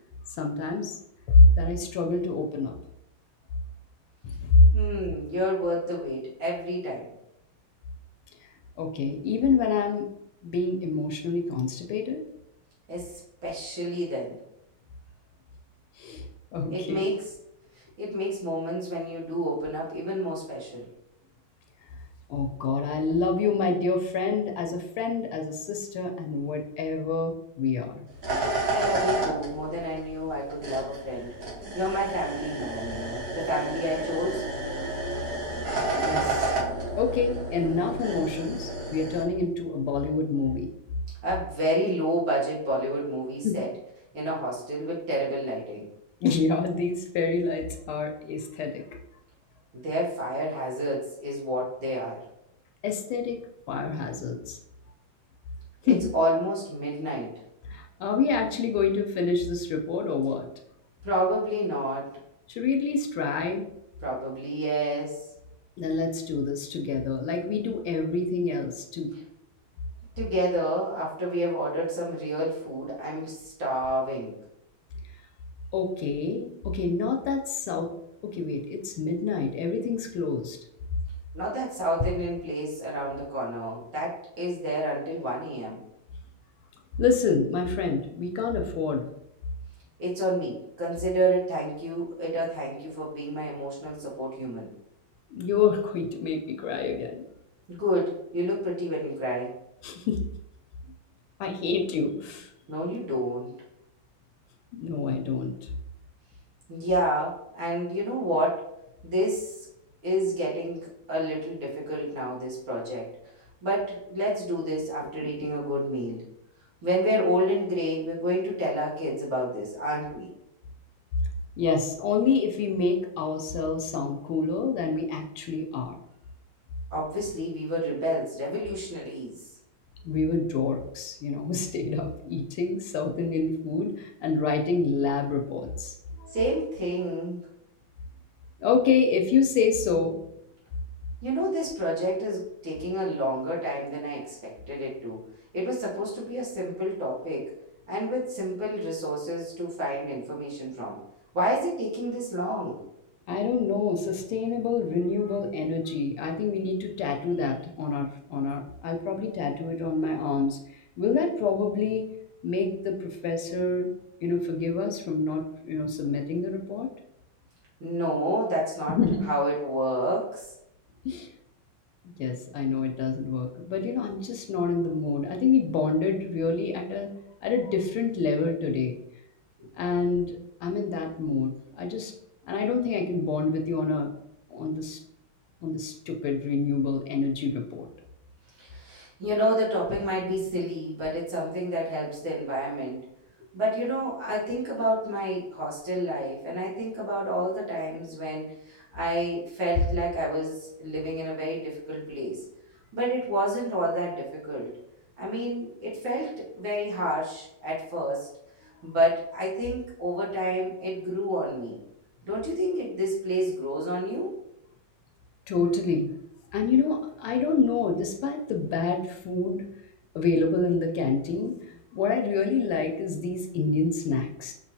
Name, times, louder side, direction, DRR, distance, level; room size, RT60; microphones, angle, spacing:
voice 1, 0.4-0.9 1.3-2.8 4.2-4.6 8.8-10.1 10.4-12.2 16.0-16.2 16.5-17.1 22.3-28.0 35.9-36.5 37.0-40.7 43.4-43.6 46.2-48.8 52.8-53.4 53.7-54.6 55.8-56.1 57.7-60.5 62.5-63.6 65.8-69.1 75.7-77.9 78.2-80.6 87.0-89.1 95.3-97.2 99.8-100.2 101.4-102.5 104.8-105.7 121.6-126.0 130.0-136.4 137.0-137.1 138.6-140.2 153.3-160.6 161.0-162.0 162.4-163.9 164.2-166.9 168.9-169.2 171.0-171.3 172.0-177.1 177.4-178.9 179.8-182.1 182.5-184.1 184.5-185.0 185.6-187.9 215.5-216.1 216.5-219.6 220.1-224.5, left 4 dB, 85° left, 3 dB, 1.4 m, -27 dB
voice 2, 4.7-7.1 12.9-14.4 16.7-17.2 17.8-20.9 28.7-31.3 31.8-34.4 41.2-43.7 44.1-45.9 49.8-52.2 55.8-57.3 61.0-62.2 64.0-65.3 70.2-74.3 81.3-85.8 90.0-94.7 97.7-99.5 102.7-103.5 106.7-108.6 109.0-109.7 110.0-113.1 113.6-116.2 116.8-120.3 126.9-129.5 136.3-137.4 141.2-145.2 145.5-147.5 147.9-151.0 151.3-152.8 167.8-169.0 169.3-170.5 179.6-179.7 188.5-193.0 193.5-202.4 202.9-204.7 205.2-208.3 208.8-211.8 212.2-214.3, equal, 80° right, -6 dB, 1.9 m, -29 dB
sound 1, 28.1-39.2, right 2 dB, 55° right, 1.6 m, -31 dB
5.7 x 3.0 x 2.7 m, 0.80 s
omnidirectional pair, 2.3 m